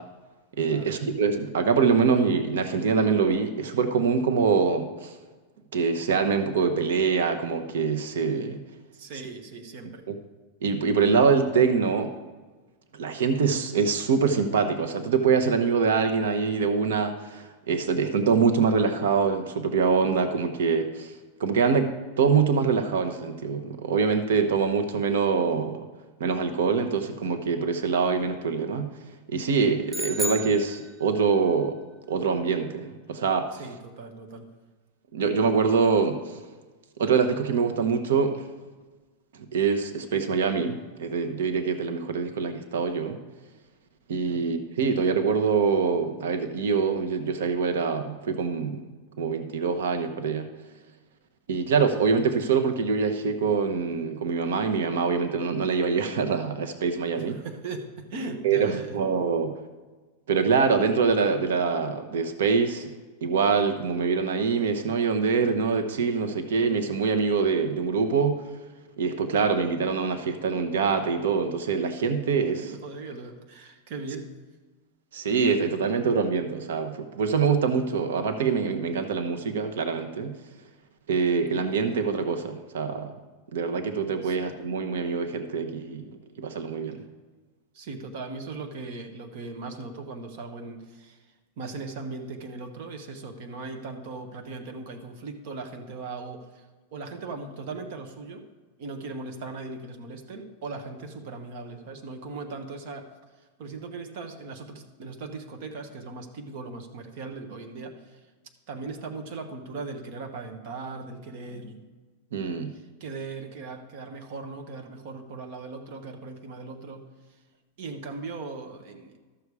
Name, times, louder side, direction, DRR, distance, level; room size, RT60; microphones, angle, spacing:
voice 1, 0.6-5.1 5.7-8.6 10.1-10.2 10.6-12.1 12.9-21.1 21.4-21.9 22.2-25.8 26.2-28.9 29.3-31.8 32.1-33.5 35.1-36.4 37.0-38.5 39.5-43.2 44.1-48.8 49.2-50.5 51.5-57.4 58.4-59.5 60.3-62.8 63.2-68.4 69.0-72.7 75.1-80.3 81.1-83.1 83.5-86.0 86.4-87.0 112.3-112.7, right 5 dB, 80° right, 7 dB, 0.9 m, -24 dB
voice 2, 8.9-10.0 33.5-34.5 44.3-44.6 57.1-59.0 72.6-74.3 84.2-84.4 87.7-91.3 91.6-96.7 96.9-98.5 98.8-103.1 103.4-108.3 108.7-111.8 112.7-117.0 117.8-119.2, right 3 dB, 45° right, 4 dB, 1.1 m, -38 dB
sound 1, 29.9-31.4, equal, 10° right, 0.4 m, -32 dB
13.0 x 6.9 x 4.8 m, 1.3 s
supercardioid pair, 175°, 0 cm